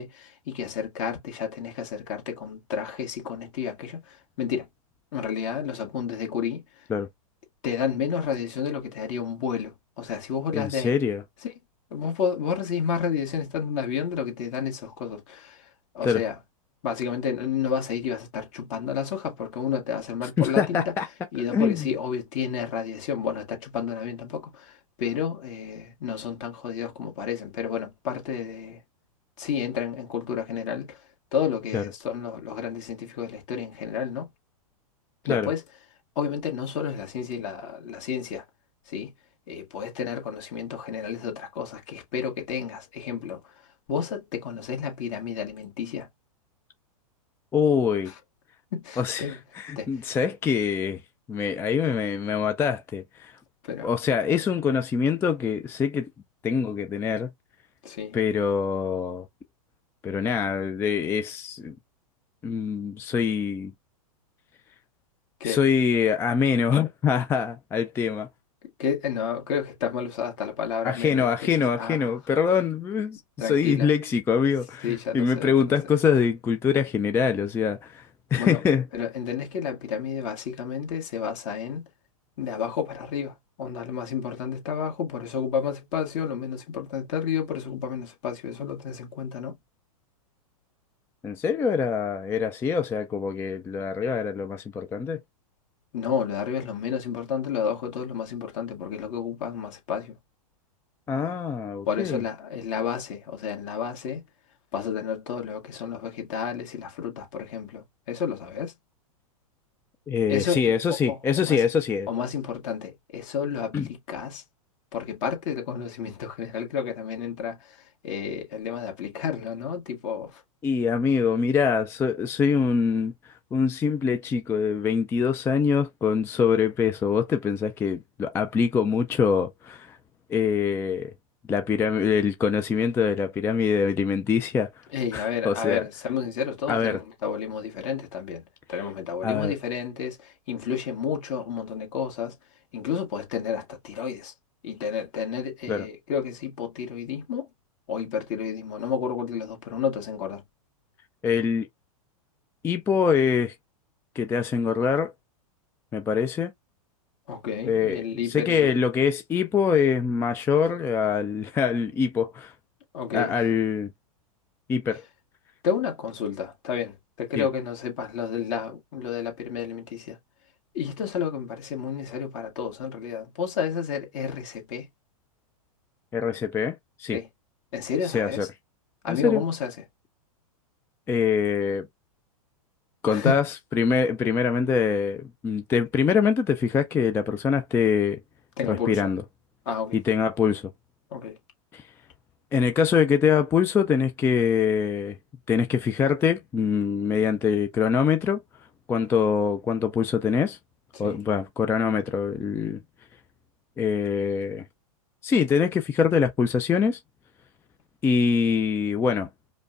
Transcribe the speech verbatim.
y que acercarte, ya tenés que acercarte con trajes y con esto y aquello. Mentira. En realidad, los apuntes de Curie Claro. te dan menos radiación de lo que te daría un vuelo. O sea, si vos ¿En volás de... serio? Sí, vos, po- vos recibís más radiación estando en un avión de lo que te dan esos cosas. O Claro. sea, básicamente no no vas a ir y vas a estar chupando las hojas porque uno te va a hacer mal por la tinta y dos porque sí, obvio tiene radiación. Bueno, está chupando el avión tampoco, pero eh, no son tan jodidos como parecen. Pero bueno, parte de... Sí, entra en, en cultura general todo lo que Claro, son lo- los grandes científicos de la historia en general, ¿no? claro, Después, obviamente no solo es la ciencia y la, la ciencia, ¿sí? Eh, podés tener conocimientos generales de otras cosas que espero que tengas. Ejemplo, ¿vos te conocés la pirámide alimenticia? Uy, o sea, Te- te- ¿sabes qué? Me, ahí me, me- me mataste. O pero sea, es un conocimiento que sé que tengo que tener, sí, pero, pero nada, de- es, mm, soy, ¿qué? soy ameno al tema. ¿Qué? Eh, No, creo que está mal usada hasta la palabra menos Ajeno, ajeno, incluso. ajeno. Ah, Perdón, soy tranquila. disléxico, amigo. Sí, ya Y lo me sé, ya lo preguntas sé. cosas de cultura general, o sea. Bueno, pero entendés que la pirámide básicamente se basa en de abajo para arriba. Onda, lo más importante está abajo, por eso ocupa más espacio, lo menos importante está arriba, por eso ocupa menos espacio. Eso lo tenés en cuenta, ¿no? ¿En serio era, era así? O sea, como que lo de arriba era lo más importante. No, lo de arriba es lo menos importante, lo de abajo de todo es lo más importante, porque es lo que ocupa más espacio. Ah, ok. Por eso la, es la base, o sea, en la base vas a tener todo lo que son los vegetales y las frutas, por ejemplo. ¿Eso lo sabes? Eh, Eso, sí, y- eso o, sí, o- o eso sí, más, eso sí. o más importante, eso lo aplicas, porque parte del conocimiento general creo que también entra eh, el tema de aplicarlo, ¿no? Tipo, Y amigo, mirá, so- soy un, un simple chico de veintidós años con sobrepeso. ¿Vos te pensás que lo- aplico mucho eh, la pirámide, el conocimiento de la pirámide alimenticia? hey, a ver, O a sea, ver, seamos sinceros, a todos tenemos ver, metabolismos diferentes también. Tenemos a metabolismos ver. diferentes, influye mucho un montón de cosas, incluso puedes tener hasta tiroides y tener, tener Claro. eh, creo que es hipotiroidismo o hipertiroidismo, no me acuerdo cuál de los dos, pero uno te hace engordar. El hipo es que te hace engordar, me parece. Ok, Eh, el sé que hiper... lo que es hipo es mayor al, al hipo, Ok, a- al hiper. te hago una consulta, está bien, te creo Sí, que no sepas lo de la, lo de la pirámide alimenticia. Y esto es algo que me parece muy necesario para todos, en realidad. ¿Vos sabés hacer R C P? R C P, sí, Sí. ¿En serio sé sabes? hacer. ¿En Amigo, serio? ¿cómo se hace? Eh, contás primer- primeramente, te, primeramente te fijas que la persona esté Tenga pulso. respirando Ah, ok. y tenga pulso. Ok. En el caso de que tenga pulso, tenés que, tenés que fijarte mm, mediante el cronómetro cuánto, cuánto pulso tenés. O, Sí. bueno, cronómetro. el- eh, sí, tenés que fijarte las pulsaciones y bueno.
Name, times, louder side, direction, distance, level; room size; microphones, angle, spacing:
voice 1, 0.0-4.7 5.1-6.8 7.6-11.0 11.4-11.5 11.9-16.4 16.8-20.9 21.3-28.8 29.4-31.0 31.3-34.3 35.2-35.6 36.1-38.4 38.9-39.1 39.5-43.5 43.9-46.1 48.7-49.4 49.7-49.9 53.6-53.9 57.8-58.2 65.4-65.6 68.8-71.5 71.8-72.1 73.4-73.9 74.8-75.7 78.4-78.6 78.9-81.8 82.4-89.6 95.9-100.2 101.8-104.2 104.7-108.7 110.3-111.6 112.1-114.4 114.9-120.4 134.9-138.4 138.7-142.3 142.7-144.3 144.6-147.5 147.9-150.4 157.3-158.7 162.9-163.4 165.6-170.2 170.7-174.9 177.1-177.3 177.7-178.5 179.0-179.8 183.1-183.4 188.6-189.1 189.6-190.0 191.1-191.4 200.9-201.2, left 7 dB, 55° left, 1.6 m, -31 dB
voice 2, 10.5-11.2 16.0-16.2 20.4-21.1 21.5-21.9 31.7-31.8 35.3-35.5 47.5-48.1 49.0-49.3 49.6-51.0 51.3-53.3 53.8-56.1 56.4-57.3 58.1-59.3 60.0-61.7 62.4-63.7 65.4-68.3 70.8-78.0 78.3-78.8 91.2-95.2 101.1-102.2 110.1-112.1 113.7-113.9 120.6-123.1 123.5-130.0 130.3-131.1 131.5-134.7 135.1-135.8 136.7-137.0 139.2-139.5 145.7-145.9 151.2-151.7 152.6-153.5 154.2-155.1 155.9-156.5 157.6-162.5 163.1-163.9 164.7-165.0 167.4-167.5 176.1-177.2 178.1-178.5 179.1-179.4 181.1-181.9 183.0-183.5 183.7-188.2 188.6-189.2 189.9-190.7 191.7-191.8 192.5-195.2 195.5-198.4 198.9-200.6 201.0-202.8 203.8-204.6 205.2-207.0 208.0-209.3, left 6 dB, 15° left, 0.3 m, -24 dB
5.0 x 2.2 x 2.4 m
hypercardioid pair, 115°, 19 cm